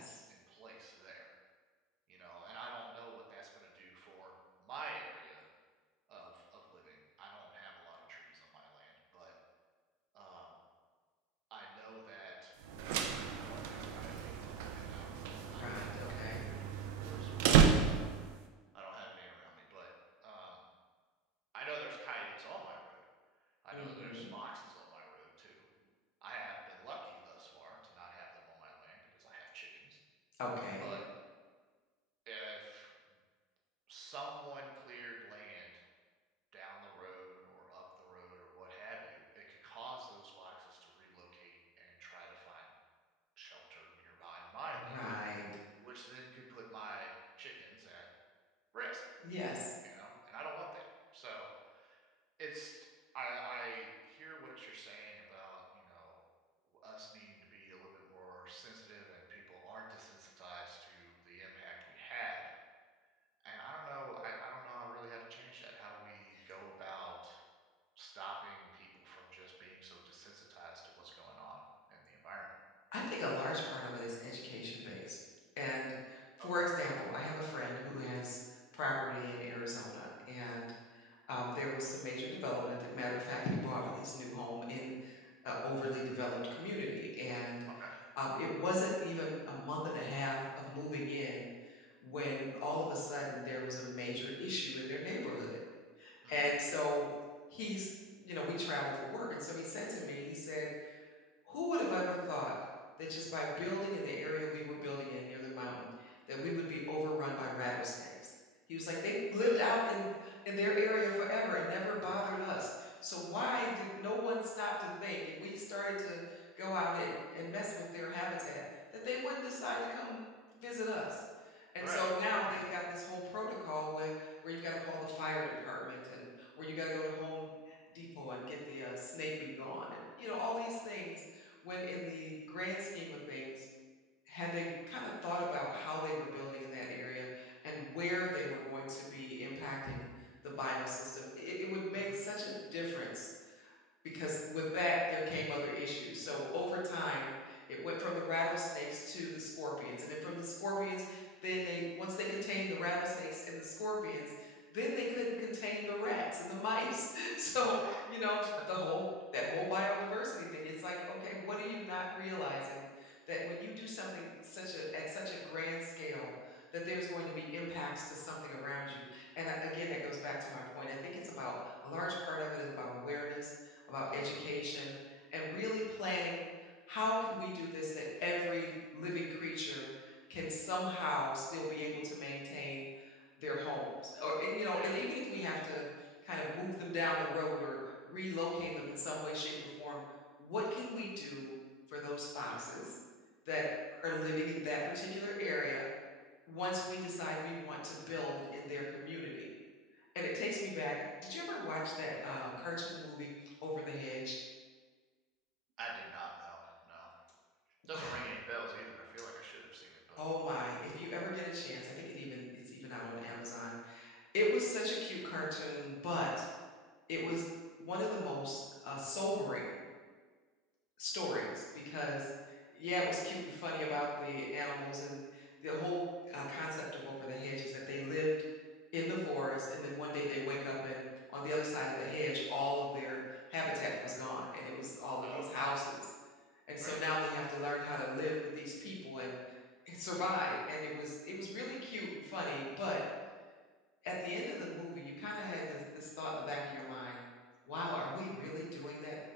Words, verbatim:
that's in place there, you know, and I don't know what that's gonna do for my area of of living. I don't have a lot of trees on my land, but, um, I know that one thing that I do and I I can't Right, tell you okay. there's I don't have any around me, but, um, I know there's coyotes on my road. I know there's Mhm. foxes on my road too. I have been lucky thus far to not have them on my land because I have chickens, Okay. but if someone cleared land down the road or up the road or what have you, it could cause those foxes to relocate and try to find shelter nearby my land, Right. which then could put my chickens at risk, Yes. you know, and I don't want that. So it's I I hear what you're saying about, you know, us needing to be a little bit more sensitive and people aren't desensitized to the impact we have. And I don't know, I, I don't know how really how to change that. How do we go about stopping people from just being so desensitized to what's going on in the environment? I think a large part of it is education based. And for Okay. example, I have a friend who has property in Arizona, and um, there was some major development. Matter of fact, he bought his new home in an overly developed community, and Okay. um, it wasn't even a month and a half of moving in when all of a sudden there was a major issue in their neighborhood. Hmm. And so he's, you know, we travel for work, and so he said to me, he said, who would have ever thought that just by building in the area we were building in near the mountain, that we would be overrun by rattlesnakes? He was like, "They've lived Really? out in in their area forever and never bothered us. So why did no one stop to think if we started to go out and and mess with their habitat that they wouldn't decide to come visit us?" And so Right. now Right. they've got this whole protocol where where you've got to call the fire department, and where you got to go to Home Depot and get the uh, snake be gone, and you know all these things, when in the grand scheme of things, had they kind of thought about how they were building in that area and where they were going to be impacting the biosystem, it, it would make Hmm. such a difference, because with that there came other issues. So over time, it went from the rattlesnakes to the scorpions, and then from the scorpions, then they once they contained the rattlesnakes and the scorpions, then they couldn't contain the rats and the mice. So, you know, the whole that whole biodiversity thing, it's like, okay, what are you not realizing, that when you do something such a at such a grand scale, that there's going to be impacts to something around you. And uh, again, that goes back to my point. I think it's about a large part of it is about awareness, about Hmm. education, and really planning, how can we do this that every living creature can somehow still be able to maintain their homes, or and you know Yeah. and even if we have to kind of move them down the road or relocate them in some way, shape, or form, what can we do for those foxes that are living in that particular area once we decide we want to build in their community? And it takes me back, did you ever watch that uh cartoon movie Over the Hedge? I did not know. No. Doesn't ring any bells either. I feel like I should have seen it, but Oh my, if you ever get a chance, I think it even it's even out on Amazon. It was such a cute cartoon, but it was one of the most uh, sobering stories, because yeah, it was cute and funny about the animals, and the whole uh, concept of Over the Hedge is that they lived in the forest, and then one day they wake up and on the other side of the hedge all of their habitat was gone, and it was all of these oh, houses. And so right. now they have to learn how to live with these people and survive. And it was it was really cute and funny, but at the end of the movie, you kind of had this this thought in the back of your mind, wow, are we really doing that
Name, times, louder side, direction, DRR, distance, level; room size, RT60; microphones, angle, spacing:
voice 1, 0.3-1.3 2.1-4.3 4.6-5.5 6.1-9.3 10.1-10.5 11.5-12.6 13.3-15.1 15.5-16.7 17.0-18.0 18.7-19.9 20.2-20.6 21.5-23.0 23.6-25.7 26.2-30.0 30.8-31.0 32.3-32.9 33.9-35.8 36.5-42.7 43.4-45.4 45.8-48.1 48.7-49.0 49.8-52.0 52.4-52.9 53.1-56.2 56.8-62.5 63.4-67.5 68.0-71.6 71.9-72.5 76.4-76.7 87.7-87.9 96.2-96.5 109.4-109.8 111.0-111.1 112.6-112.7 121.8-122.1 122.4-122.6 141.9-142.2 157.6-157.9 158.4-158.5 174.1-174.4 184.7-185.0 205.8-207.1 207.9-210.7 235.2-235.5 236.8-237.0, right 3 dB, 45° right, -1 dB, 0.7 m, -49 dB
sound 1, 12.6-18.4, right 7 dB, 85° right, 0.3 m, -33 dB
voice 2, 15.4-16.4 23.7-24.3 30.4-30.9 44.9-45.6 49.2-49.6 66.4-66.5 72.9-75.2 75.6-78.4 78.7-80.7 80.9-87.6 88.2-95.6 96.0-97.1 97.5-97.9 98.2-101.1 101.5-102.5 103.0-108.3 108.7-120.2 120.6-133.7 134.3-143.7 144.1-158.4 158.7-159.0 159.3-191.5 191.9-192.9 193.5-195.9 196.5-199.5 199.9-204.4 207.9-208.1 210.2-216.5 217.1-217.5 217.8-219.7 221.0-228.4 228.9-236.1 236.7-239.6 239.9-243.0 244.0-247.2 247.7-249.2, left 1 dB, 75° left, -2 dB, 1.1 m, -39 dB
4.5 x 3.7 x 2.6 m, 1.4 s
cardioid pair, 155°, 0 cm